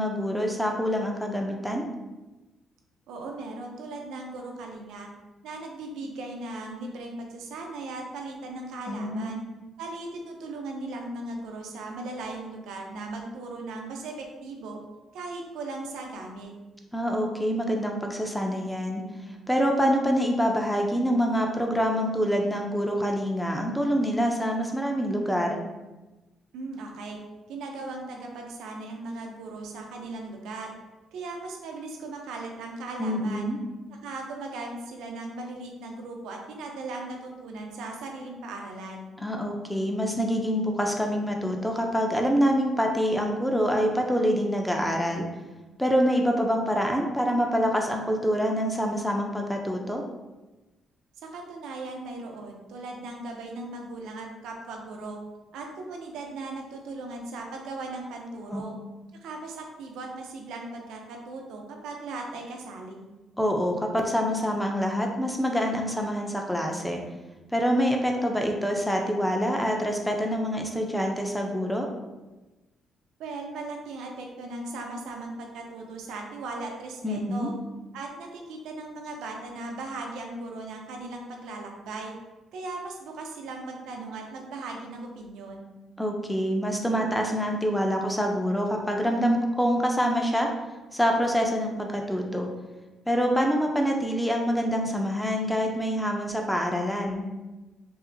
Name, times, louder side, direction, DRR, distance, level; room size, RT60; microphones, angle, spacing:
voice 1, 0.0-1.8 8.9-9.4 16.9-19.0 19.5-25.6 33.0-33.6 39.2-45.3 45.8-50.0 58.5-58.6 63.4-67.0 67.5-71.9 77.0-77.5 86.0-90.5 90.9-92.5 93.1-97.2, equal, 5° left, 2 dB, 0.6 m, -26 dB
voice 2, 3.1-5.1 5.4-9.4 9.8-14.8 15.1-16.5 26.5-27.2 27.5-30.7 31.1-33.5 34.0-39.1 51.2-55.2 55.5-58.8 59.2-63.1 73.2-77.5 77.9-82.1 82.5-85.7, right 2 dB, 85° right, 1 dB, 0.6 m, -38 dB
5.5 x 2.1 x 2.7 m, 1.1 s
cardioid pair, 90°, 0 cm